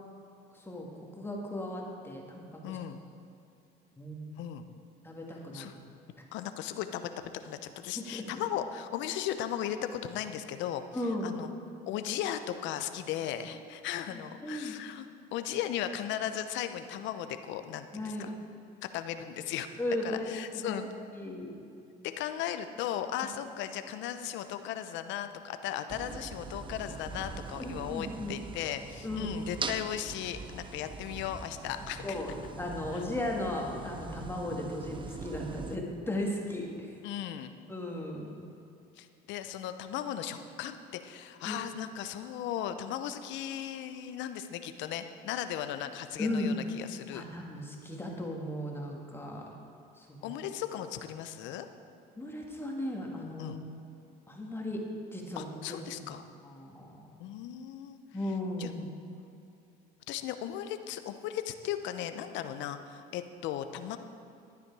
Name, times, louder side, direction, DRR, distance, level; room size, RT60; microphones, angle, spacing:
voice 1, 0.5-0.9 1.2-2.8 4.0-4.2 5.0-5.8 8.0-8.2 10.9-11.4 14.1-14.8 17.9-18.3 19.8-20.8 21.1-21.5 27.6-28.4 29.0-29.3 32.0-37.0 37.7-38.3 41.4-41.6 46.2-46.6 47.1-49.4 50.0-50.3 52.2-53.5 54.3-54.8 55.1-56.0 56.4-57.1 58.1-58.9, left 1 dB, 10° left, -1 dB, 2.0 m, -36 dB
voice 2, 2.6-3.0 4.4-4.6 5.5-5.7 6.3-7.1 7.4-10.8 11.2-11.5 11.9-18.3 18.9-19.7 20.0-20.9 22.0-32.2 32.9-33.0 37.0-37.5 39.0-47.2 50.2-51.7 53.4-53.6 55.4-56.3 57.2-58.0 58.6-58.7 60.1-64.0, left 10 dB, 70° left, 9 dB, 0.8 m, -37 dB
sound 1, 25.9-35.8, right 4 dB, 25° right, 0.6 m, -42 dB
12.0 x 9.7 x 4.8 m, 2.7 s
supercardioid pair, 95°, 20 cm